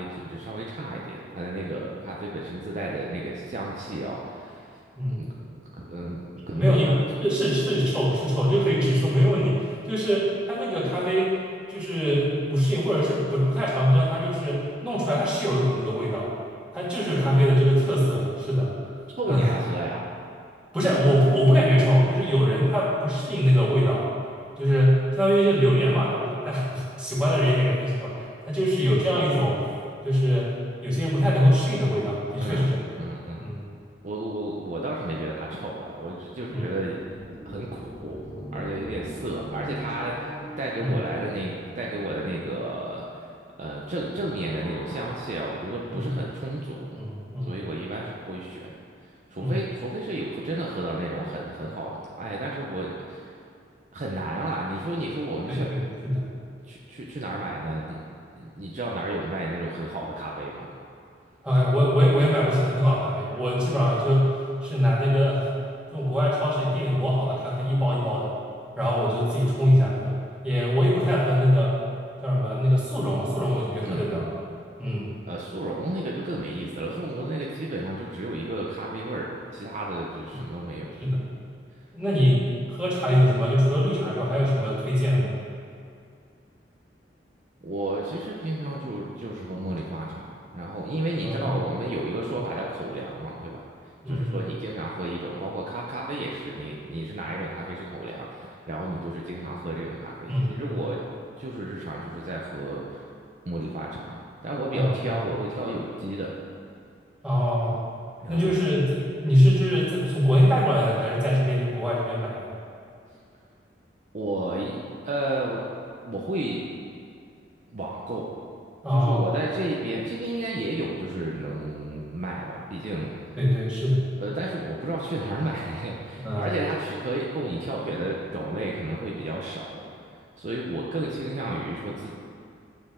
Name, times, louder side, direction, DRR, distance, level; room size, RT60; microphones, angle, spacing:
voice 1, 0.0-4.8 5.2-5.3 5.6-6.8 7.1-7.3 19.2-20.0 32.4-32.6 33.0-33.4 34.0-37.0 37.5-38.2 38.5-43.3 43.6-47.0 47.5-48.7 49.3-51.9 52.2-53.3 53.9-55.7 56.6-58.0 58.4-60.7 73.8-74.3 75.3-81.0 87.6-93.6 94.1-101.0 101.4-103.1 103.5-106.3 108.2-108.6 114.1-114.8 115.0-115.6 116.0-116.6 117.7-118.3 118.9-123.4 124.2-129.8 130.4-132.1, right 1 dB, 45° right, -3 dB, 0.6 m, -32 dB
voice 2, 5.0-5.3 6.5-11.3 11.7-16.3 16.7-18.7 19.3-19.5 20.7-24.0 24.6-29.6 30.0-30.5 30.8-32.8 33.4-33.6 36.5-36.7 40.8-41.0 45.9-46.1 47.0-47.5 49.4-49.5 55.5-56.3 61.4-65.5 65.9-68.3 68.8-70.2 70.4-71.8 72.2-74.2 74.8-75.1 80.3-80.4 81.0-81.2 81.9-85.3 91.2-91.6 94.0-94.4 100.3-100.9 104.7-105.1 107.2-107.8 108.3-112.5 118.8-119.2 123.4-124.1 126.2-126.5, equal, 5° right, -9 dB, 1.9 m, -23 dB
sound 1, 37.0-43.0 44.1-45.3, equal, 25° left, 1.6 m, -40 dB
7.8 x 6.5 x 3.7 m, 2.4 s
head